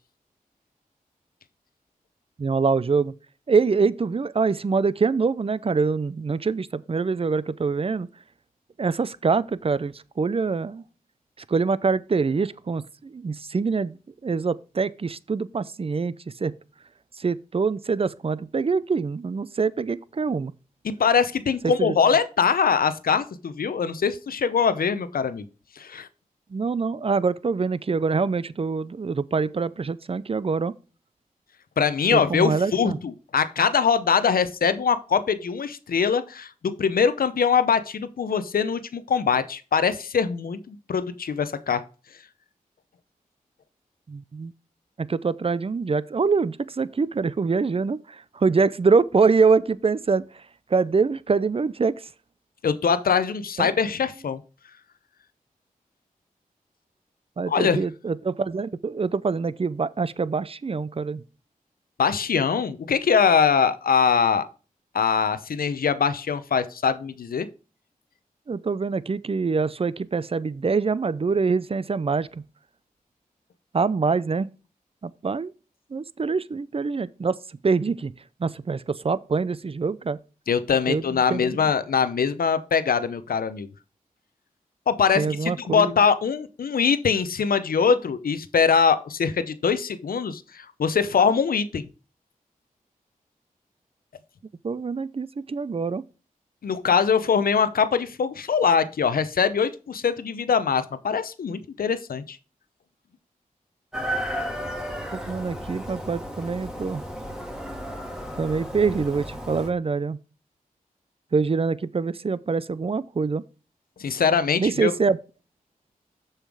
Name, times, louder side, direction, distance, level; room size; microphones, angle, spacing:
voice 1, 2.4-3.1 3.5-8.1 8.8-10.8 11.5-14.0 14.2-16.1 16.4-16.5 17.2-20.5 21.6-21.9 26.5-30.7 32.1-33.0 44.1-44.5 45.0-50.2 50.7-52.0 53.6-53.7 57.4-61.2 68.5-72.4 73.7-74.5 75.0-75.5 75.9-77.4 77.6-78.1 78.4-80.2 80.9-81.4 85.2-85.9 94.6-96.0 105.1-107.0 108.4-110.2 111.3-113.4 114.6-115.2, right 4 dB, 40° right, 0.5 m, -24 dB
voice 2, 20.8-25.5 25.8-26.1 31.8-41.8 52.6-54.4 57.5-57.8 62.0-64.4 64.9-67.5 80.5-83.7 84.9-91.8 96.6-102.4 114.0-114.9, left 6 dB, 85° left, 0.7 m, -22 dB
Chicken rooster, 103.9-109.7, equal, 5° right, 2.1 m, -33 dB
7.0 x 5.7 x 4.8 m
cardioid pair, 45°, 15 cm